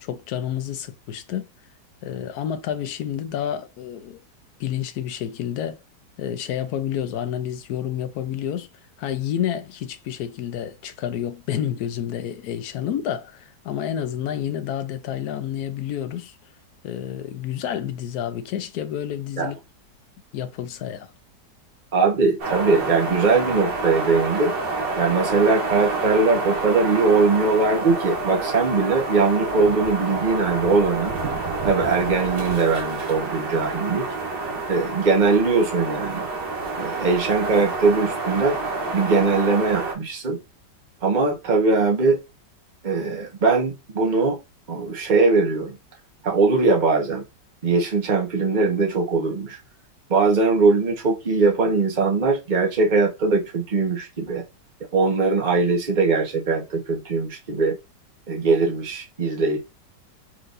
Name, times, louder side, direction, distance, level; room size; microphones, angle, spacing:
voice 1, 0.0-1.5 2.0-4.2 4.6-5.8 6.2-8.7 9.0-16.4 16.8-19.6 20.3-21.1, left 10 dB, 70° left, 1.1 m, -29 dB
voice 2, 21.9-24.5 25.0-31.1 31.6-34.1 34.7-36.3 36.8-38.6 38.9-40.4 41.0-42.2 42.8-44.4 44.7-45.8 46.2-47.2 47.6-49.6 50.1-54.4 54.9-57.8 58.3-59.6, right 4 dB, 30° right, 1.1 m, -21 dB
sound 1, 22.4-39.9, right 3 dB, 90° right, 1.8 m, -28 dB
4.5 x 3.8 x 2.5 m
omnidirectional pair, 1.9 m